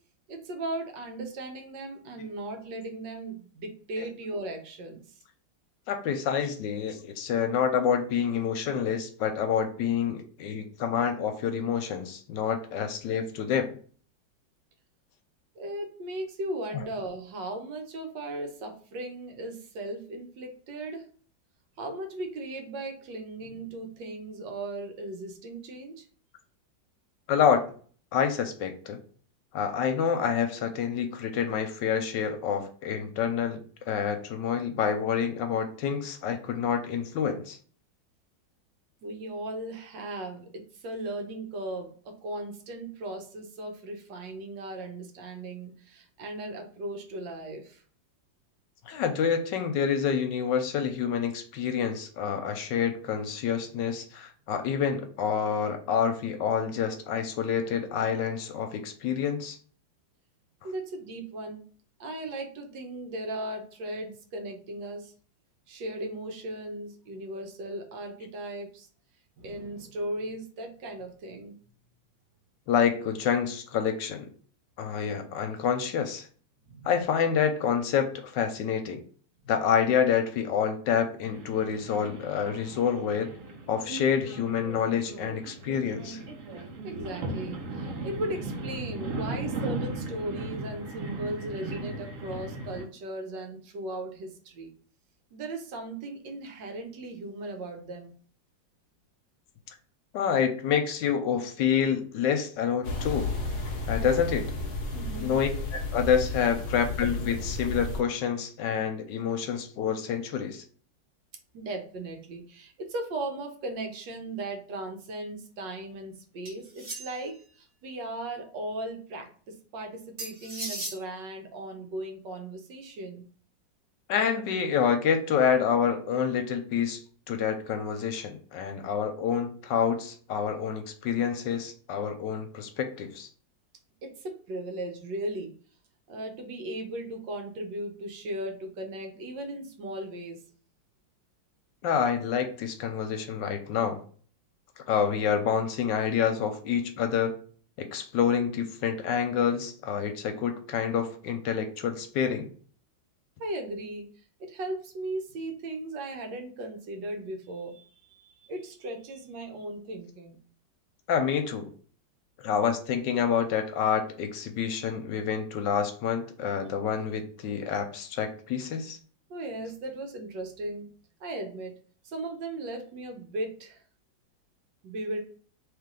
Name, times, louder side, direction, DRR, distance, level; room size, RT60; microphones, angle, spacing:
voice 1, 0.3-5.2 15.5-21.0 21.8-26.1 39.0-47.8 60.6-61.6 62.0-65.1 65.7-68.9 69.4-71.6 76.7-76.9 86.8-94.7 95.3-98.1 104.9-105.4 111.5-123.2 134.0-135.5 136.1-140.4 153.4-154.0 154.4-160.4 169.3-170.8 171.2-171.7 172.0-173.8 174.8-175.2, right 1 dB, 75° right, 4 dB, 1.4 m, -37 dB
voice 2, 5.9-13.8 16.7-16.8 27.3-27.6 28.1-29.0 29.5-33.6 33.9-37.6 48.9-59.6 72.7-74.3 74.8-76.3 76.8-79.0 79.5-83.3 83.7-86.2 100.1-103.3 103.9-104.5 105.2-105.5 105.9-110.6 124.1-127.0 127.3-133.3 141.8-144.0 144.9-147.4 147.8-152.5 161.1-161.7 162.4-169.0, left 7 dB, 75° left, 6 dB, 1.2 m, -27 dB
sound 1, 81.2-92.9, right 2 dB, 55° right, 1.0 m, -37 dB
sound 2, 102.8-108.0, left 2 dB, 50° left, 1.0 m, -32 dB
sound 3, 116.4-117.4 120.2-121.0, right 2 dB, 40° right, 1.9 m, -37 dB
3.3 x 3.1 x 3.7 m, 0.43 s
omnidirectional pair, 2.1 m